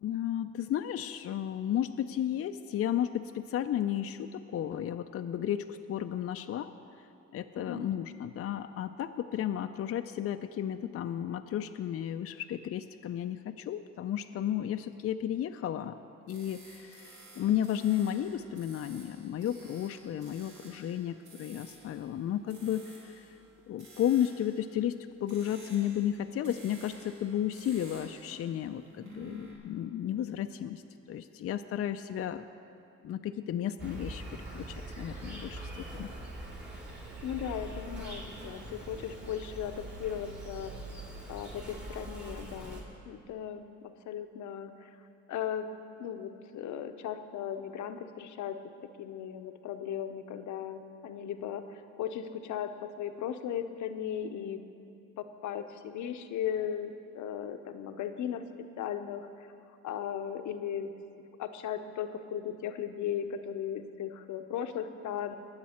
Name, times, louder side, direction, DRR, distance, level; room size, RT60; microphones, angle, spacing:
voice 1, 0.0-6.7 7.3-16.0 16.3-23.3 23.7-24.9 25.2-30.8 31.1-32.4 33.0-34.2 34.5-36.1, left 10 dB, 50° left, 8 dB, 0.4 m, -33 dB
voice 2, 7.5-7.9 37.2-40.7 41.3-45.0 45.3-45.7 46.0-54.6 55.2-60.9 61.4-65.4, left 9 dB, 75° left, 8 dB, 0.7 m, -37 dB
sound 1, 16.3-29.6, right 2 dB, 80° right, 3.0 m, -53 dB
Insect, 33.8-42.8, right 1 dB, 35° right, 2.9 m, -43 dB
21.0 x 7.4 x 4.3 m, 2.6 s
cardioid pair, 90°, 30 cm